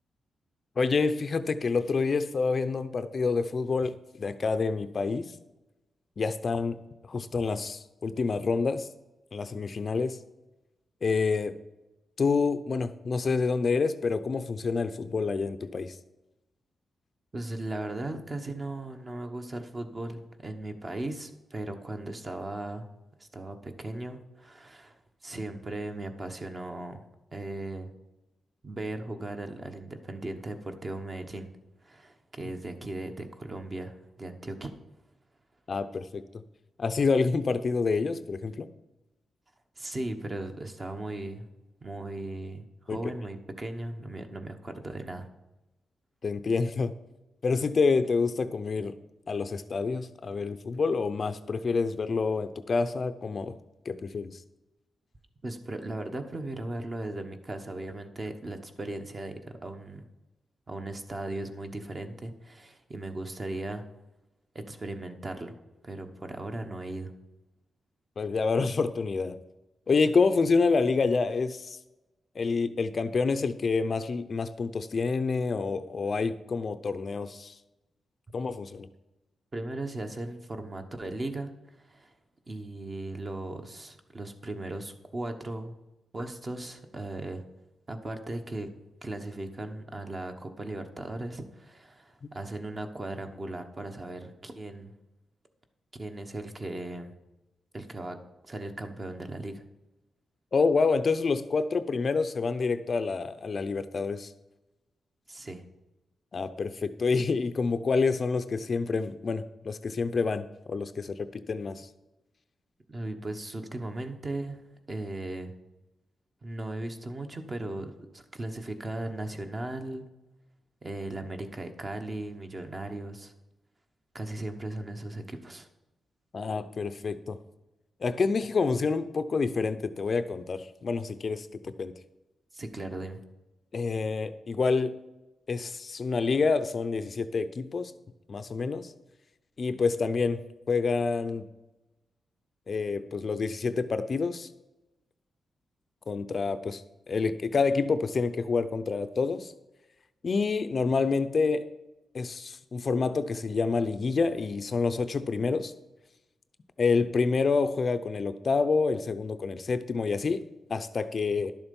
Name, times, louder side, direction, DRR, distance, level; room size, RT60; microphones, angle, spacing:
voice 1, 0.8-5.3 6.2-6.8 7.1-8.9 9.3-10.2 11.0-11.5 12.2-16.0 35.7-36.2 36.8-38.7 42.9-43.0 46.2-46.9 47.4-49.0 49.3-53.6 53.9-54.4 68.2-69.4 69.9-71.8 72.4-77.5 78.3-78.9 100.5-104.3 106.3-111.9 126.3-127.4 128.0-131.5 131.8-131.9 133.7-135.0 135.5-137.9 138.3-138.9 139.6-141.5 142.7-144.5 146.1-149.5 150.2-151.7 152.1-155.7 156.8-160.4 160.7-161.5, left 4 dB, 45° left, 11 dB, 0.5 m, -28 dB
voice 2, 17.3-22.9 23.2-25.0 25.2-27.0 27.3-27.9 28.6-31.5 31.8-34.7 39.8-41.5 41.8-45.3 55.4-60.1 60.7-63.8 64.5-65.5 65.8-67.1 79.5-82.1 82.5-85.7 86.1-87.4 87.9-88.7 89.0-94.9 96.0-97.1 97.7-98.2 98.5-99.6 105.3-105.6 112.9-114.6 114.9-115.5 116.4-120.1 120.8-123.3 124.1-125.7 132.5-133.2, right 2 dB, 30° right, 6 dB, 1.1 m, -37 dB
11.5 x 7.0 x 5.3 m, 1.0 s
wide cardioid pair, 125°, 0 cm